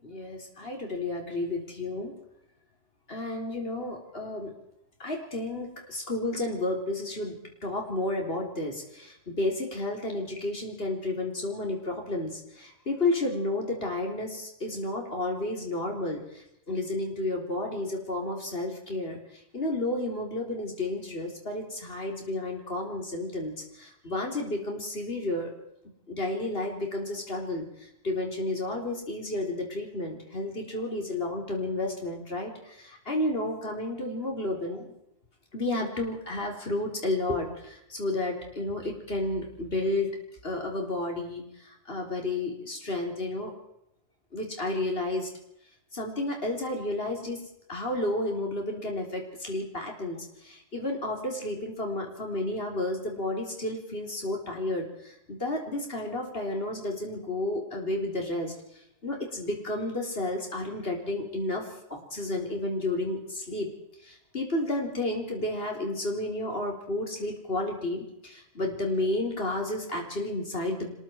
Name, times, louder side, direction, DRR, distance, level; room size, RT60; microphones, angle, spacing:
voice 1, 0.0-2.1 3.1-4.5 5.0-7.4 7.6-19.2 19.5-25.5 26.1-27.7 28.0-34.9 35.5-40.1 40.4-43.5 44.3-45.3 45.9-47.4 47.7-58.5 59.0-63.7 64.0-70.9, left 2 dB, 55° left, 2 dB, 4.3 m, -31 dB
26.0 x 21.0 x 4.7 m, 0.81 s
omnidirectional pair, 1.2 m